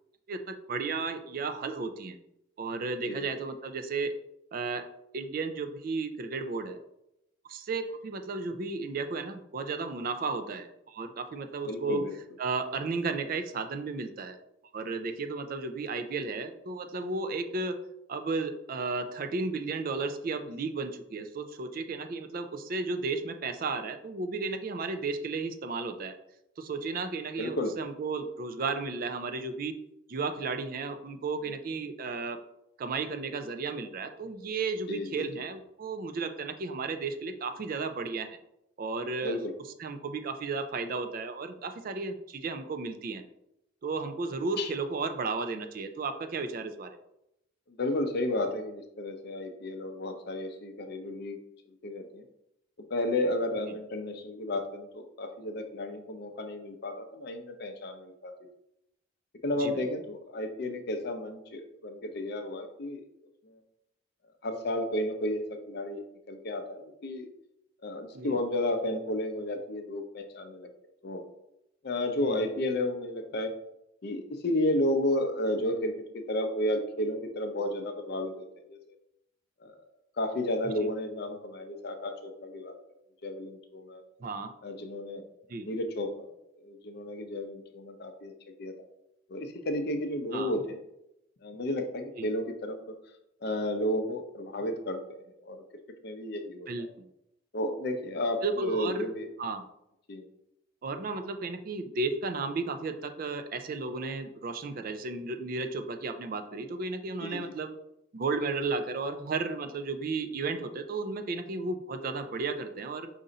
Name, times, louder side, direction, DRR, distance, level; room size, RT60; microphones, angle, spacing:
voice 1, 0.3-2.2 2.6-4.1 4.5-4.8 5.1-6.8 7.5-12.0 12.4-14.4 14.7-17.8 18.1-26.1 26.6-29.8 30.1-32.4 32.8-38.4 38.8-39.4 39.8-43.2 43.8-47.0 59.6-59.8 68.1-68.4 72.2-72.4 80.6-80.7 84.2-84.5 85.5-85.7 90.3-90.5 92.2-92.3 96.7-96.9 98.4-99.1 99.4-99.6 100.8-107.7 108.1-113.1, right 3 dB, 45° right, 8 dB, 0.4 m, -34 dB
voice 2, 11.6-12.2 27.4-27.7 34.9-35.3 39.2-39.5 44.6-44.7 47.7-51.4 51.8-52.2 52.9-58.3 59.4-63.0 63.5-63.6 64.4-66.0 66.3-67.3 67.8-70.7 71.0-71.2 71.8-73.5 74.0-78.8 79.6-79.7 80.2-82.7 83.2-84.0 84.6-85.2 85.6-86.3 86.6-88.3 88.6-88.7 89.3-90.8 91.4-92.9 93.4-95.0 95.4-95.6 96.0-96.9 97.5-99.3 100.1-100.2 107.2-107.5, left 1 dB, 55° left, 7 dB, 0.5 m, -32 dB
5.3 x 2.5 x 3.9 m, 0.82 s
head